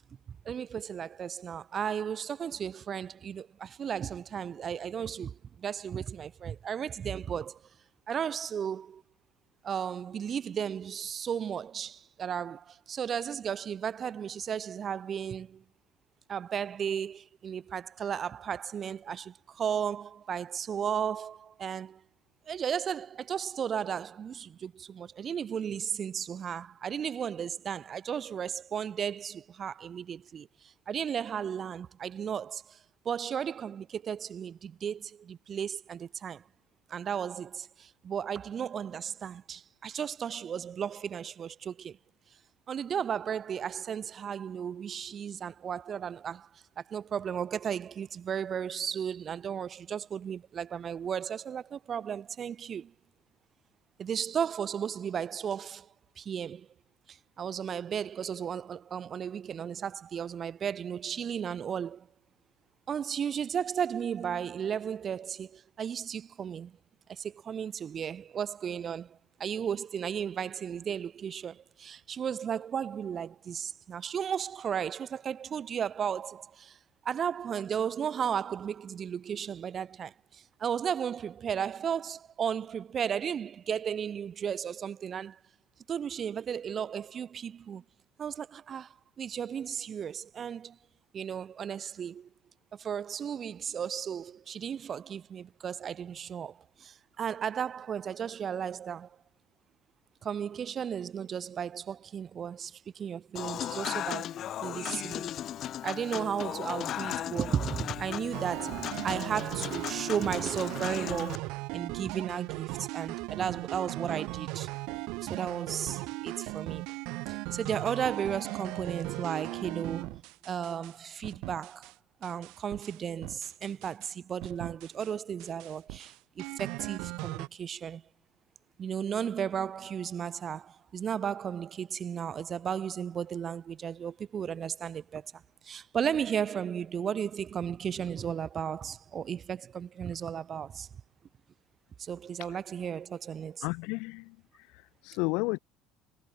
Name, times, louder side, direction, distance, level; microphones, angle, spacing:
voice 1, 0.4-7.6 8.1-9.0 9.6-15.6 16.3-22.0 22.5-32.8 33.0-36.4 36.9-42.0 42.7-52.9 54.0-55.9 56.2-56.7 57.1-62.1 62.9-66.8 67.1-76.8 77.0-85.4 85.9-87.8 88.2-90.8 91.1-92.3 92.7-99.2 100.2-105.3 105.8-114.7 115.2-116.9 117.3-121.9 122.2-128.0 128.8-140.9 142.0-143.6, right 8 dB, 30° right, 1.1 m, -35 dB
Human voice / Acoustic guitar / Piano, 103.4-111.4, left 11 dB, 40° left, 0.7 m, -36 dB
sound 1, 108.3-120.9 121.2-121.9 122.2-124.1 124.4-125.1 125.4-127.5, right 24 dB, 75° right, 2.2 m, -38 dB
voice 2, 143.6-145.6, left 27 dB, 80° left, 3.3 m, -33 dB
cardioid pair, 150°, 0 cm